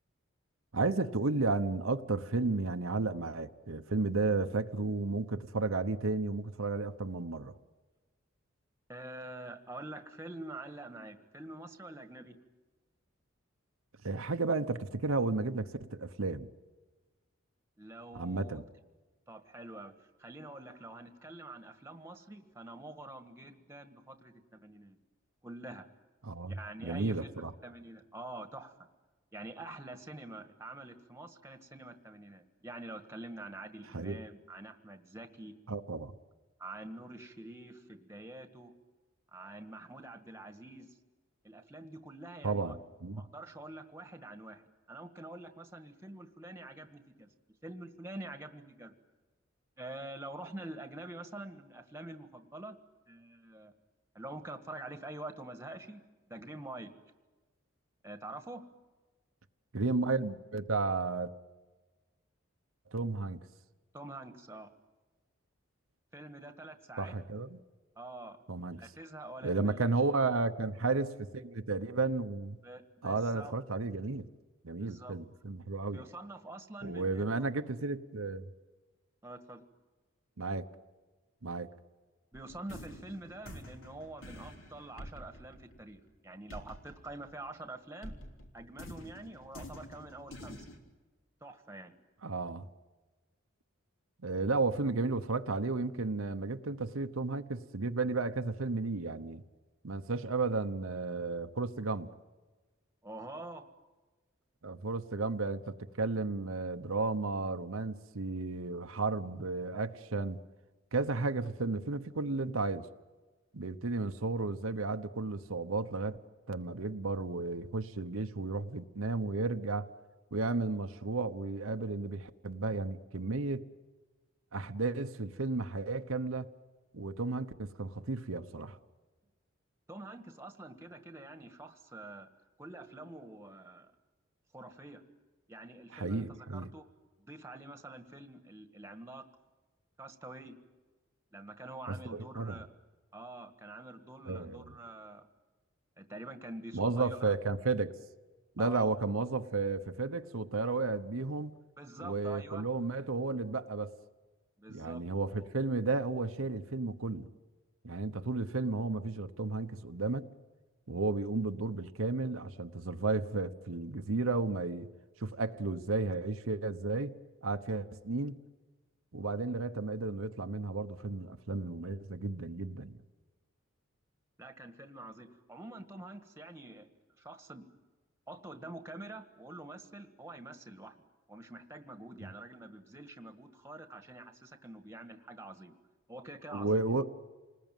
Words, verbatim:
عايزك تقول لي عن اكتر فيلم يعني علق معاك الفيلم ده فاكره وممكن تتفرج عليه تاني وممكن تتفرج عليه اكتر من مرة. آه، اقول لك فيلم علق معاك، فيلم مصري ولا اجنبي؟ آه، حاجة بقى انت بتفتكرها اول ما اجيب لك سيرة الافلام لو عامة. طب حلو قوي، خليني اقول لك لو هنتكلم عن افلام مصري فانا مغرم جدا بفتره الثمانينات كلها. اه، يعني اي جميلة فيلم في بصراحة. الثمانينات اه تحفه. يعني احلى سينما اتعملت في مصر كانت سينما الثمانينات. يعني لو اتكلمنا عن عادل حقيقة. امام، عن احمد زكي، اه طبعا. عن نور الشريف في بداياته، عن محمود عبد العزيز، الافلام دي كلها يعني ما طبعا. ما اقدرش اقول لك واحد عن واحد. انا ممكن اقول لك مثلا الفيلم الفلاني عجبني فيه كذا، الفيلم الفلاني عجبني فيه كذا. آه لو رحنا للاجنبي مثلا من افلامي المفضله، آه اللي هو ممكن اتفرج عليه في اي وقت وما ازهقش، ذا جرين مايل. آه تعرفه؟ جرين مايل بتاع توم هانكس. توم هانكس، اه. الفيلم ده ثلاث صح ساعات. كده. اه توم لا هانكس. تزهق ولا آه، لما تمل. كان هو كان حارس في سجن تقريبا و... ب- اه لا انا بالظبط. اتفرجت عليه، جميل. جميل، بالظبط. فيلم فيلم حلو قوي. بيصنف اصلا من وبما من انك جبت سيرة آه، اه اتفضل. معاك معاك. بيصنف الفيلم ده من ان هو من افضل عشر افلام في التاريخ. يعني لو حطيت قائمه فيها عشر افلام اجمدهم، يعني هو يعتبر كمان من اول خمسه. تحفه يعني. اه. آه، لا هو فيلم جميل واتفرجت عليه، ويمكن آه، ما جبت انت سيرة توم هانكس جه في بالي بقى كذا فيلم ليه يعني. ما انساش ابدا آه، فورست جامب. اوه. آه، فورست جامب، يعني انت بتتكلم آه، دراما رومانسي حرب آه، اكشن، كذا حاجة في الفيلم. الفيلم فيه كل اللي انت عايزه. بيبتدي من صغره وازاي بيعدي كل الصعوبات لغاية لما بيكبر ويخش الجيش ويروح فيتنام ويرجع ويعمل مشروع ويقابل اللي بيحبها، يعني كمية احداث في الفيلم، حياه كامله. وتوم هانكس كان خطير فيها بصراحه. توم هانكس اصلا كده كده يعني شخص، آه، كل افلامه آه، خرافيه. يعني الفيلم اللي انت حقيقي حقيقي. ذكرته، ضيف عليه مثلا فيلم ال- العملاق، كاستاوي. لما كان هو عامل كاستاوي دور، طبعا. اه كان عامل دور آه، دور آه، تقريبا كان بيسوق موظف آه، طياره. كان فيديكس. لا لا هو اه كان موظف في في فيديكس والطياره وقعت بيهم بالظبط، ايوه. وكلهم ماتوا وهو اللي اتبقى بس. بالظبط. يعني هو في الفيلم ده هو شايل الفيلم كله. يعني انت طول الفيلم هو ما فيش غير توم هانكس قدامك، وهو بيقوم بالدور بالكامل عشان تسرفايف في الجزيره وما يشوف اكله ازاي، هيعيش فيها ازاي، قعد فيها سنين. وبعدين لغايه ما قدر انه يطلع منها برضه فيلم من الافلام المميزه جدا جدا يعني. لا كان فيلم عظيم عموما. توم هانكس يعني شخص حط قدامه كاميرا وقول له مثل، هو هيمثل لوحده. هو مش محتاج مجهود، يعني راجل ما بيبذلش مجهود خارق عشان يحسسك انه بيعمل حاجه عظيمه. هو كده كده و... عظيم. و...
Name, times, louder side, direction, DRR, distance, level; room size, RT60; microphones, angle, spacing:
voice 1, 0.7-7.5 14.0-16.5 18.1-18.6 26.2-26.6 26.8-27.5 33.9-34.2 35.7-36.1 42.4-42.7 43.0-43.2 59.7-61.3 62.9-63.4 67.0-67.6 68.5-68.8 69.4-72.6 73.0-74.3 74.6-76.0 76.8-78.5 80.4-80.7 81.4-81.7 92.2-92.7 94.2-99.4 99.8-102.1 104.6-110.4 110.9-112.9 113.5-116.2 116.5-119.9 120.3-123.6 124.5-126.5 126.9-128.8 135.9-136.7 141.9-142.6 144.3-144.8 146.7-147.9 148.6-151.6 152.0-153.9 154.7-157.3 157.8-160.3 160.9-164.9 165.2-167.1 167.4-168.4 169.1-173.0 182.2-182.3 186.5-187.1, right 3 dB, 85° right, 7 dB, 1.0 m, -33 dB
voice 2, 8.9-12.4 17.8-18.6 19.3-25.0 25.4-25.9 26.5-28.7 29.3-35.6 36.6-38.7 39.3-41.0 41.4-42.7 43.1-44.6 44.9-47.3 47.6-48.9 49.8-52.7 53.1-53.7 54.1-56.9 58.0-58.6 63.9-64.7 66.1-67.1 68.0-68.4 68.8-69.9 72.6-73.5 74.8-75.1 75.9-77.5 79.2-79.6 82.3-88.2 88.5-90.7 91.4-92.0 103.0-103.7 129.9-132.3 132.6-133.9 134.5-135.0 135.5-136.9 137.2-139.2 140.0-140.6 141.3-142.7 143.1-145.3 146.0-147.3 148.6-148.9 151.8-152.6 154.6-155.0 174.4-176.9 177.2-177.6 178.3-185.7 186.1-186.8, right 2 dB, 15° right, 8 dB, 1.5 m, -46 dB
sound 1, 82.3-87.7 88.0-90.8, equal, 70° left, 3.2 m, -48 dB
28.5 x 20.0 x 9.2 m, 1.3 s
head